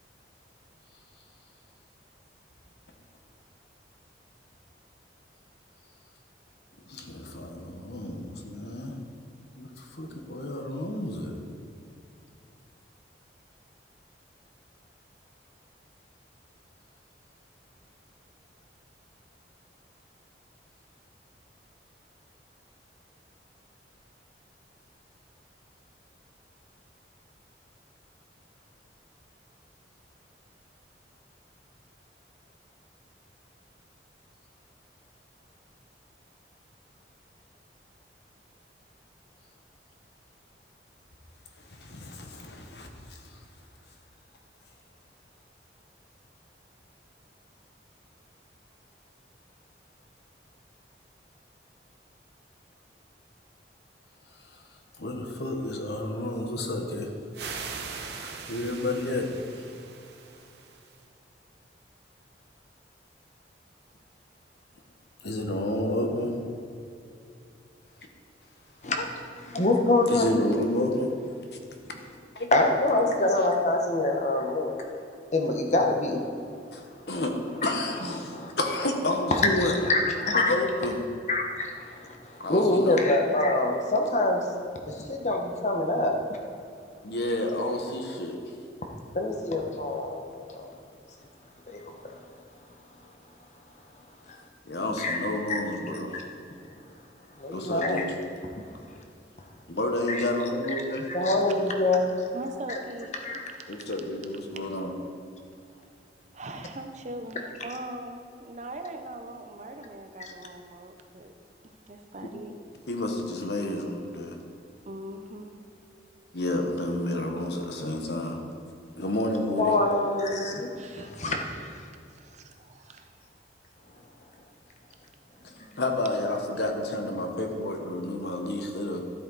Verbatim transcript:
Where the fuck is all the rooms? What's up, Kay? Where everybody at? Is it all open? What's is it all open? It got to because I thought in the um, link. It, it gotta be. Oh, what? Um, sometimes the shit don't be coming up. Yeah, I don't see shit. Let me see your phone. Yeah, I don't see no rooms, bro. What's up, dude? Birthday, you got no rooms? Come on, yeah. What's up, dude? What's up, dude? What's going on? I'm chilling. Um, no, it ain't no room. Murder man got one vote, but that's about it. He must have just made his room there. Mm-hmm. Yeah, but then we made our rooms at the same time. Good morning, good morning. How about it? I forgot to turn in my paperwork to renew my lease. It'll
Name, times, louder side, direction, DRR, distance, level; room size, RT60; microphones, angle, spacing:
voice 1, 6.8-9.0 9.6-11.4 41.7-43.4 54.4-54.6 55.0-57.1 58.2-59.3 65.2-66.4 69.0-69.1 70.1-71.1 72.3-72.5 76.7-77.3 77.6-79.7 80.3-81.0 82.4-83.0 87.0-88.5 94.6-96.2 97.5-98.2 99.7-101.1 103.7-104.9 112.9-114.4 116.3-118.4 119.0-119.8 125.8-129.0, left 1 dB, 70° left, 3 dB, 1.2 m, -30 dB
sound 1, 57.3-61.0, right 5 dB, 70° right, 0.9 m, -40 dB
voice 2, 69.5-70.3 72.5-74.7 75.3-76.2 78.0-78.5 79.3-79.4 79.6-80.5 81.3-84.5 84.9-86.1 89.1-90.7 91.7-92.2 95.0-95.2 95.5-95.6 96.1-96.2 97.4-98.0 100.1-100.2 101.1-102.1 103.2-103.4 110.2-110.3 119.6-120.7 121.0-121.7, left 2 dB, 40° left, 2 dB, 1.1 m, -25 dB
voice 3, 102.3-103.7 105.8-105.9 106.3-111.3 111.6-112.5 114.9-115.5 120.8-121.1 122.1-123.1, right 1 dB, 40° right, 5 dB, 0.8 m, -41 dB
13.0 x 8.4 x 4.1 m, 2.4 s
head